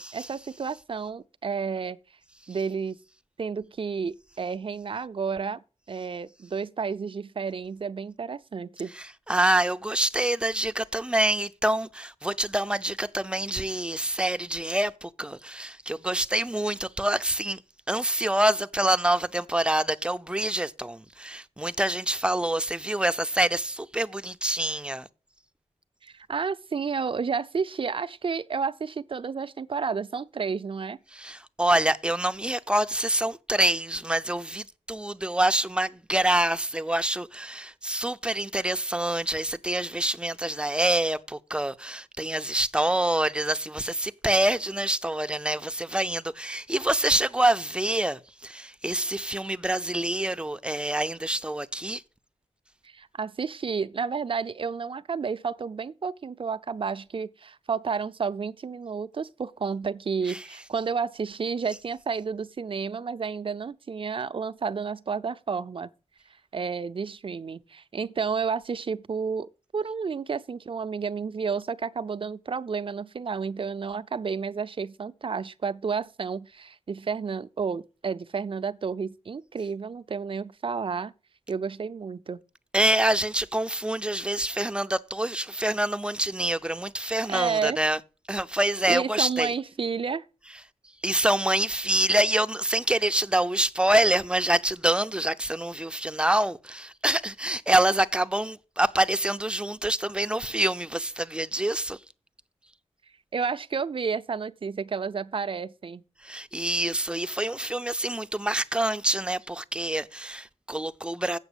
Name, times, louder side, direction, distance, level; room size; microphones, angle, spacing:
voice 1, 0.0-2.0 2.5-3.0 3.4-8.9 26.0-31.0 52.8-65.9 66.5-81.1 81.5-82.4 87.3-87.8 88.9-90.2 103.3-106.0, right 5 dB, 50° right, 0.6 m, -31 dB
voice 2, 8.9-17.6 17.9-25.1 31.1-52.0 60.3-60.4 82.7-88.0 88.3-89.5 91.0-102.0 106.2-111.4, right 1 dB, 10° right, 0.6 m, -26 dB
8.2 x 6.0 x 6.8 m
cardioid pair, 60°, 12 cm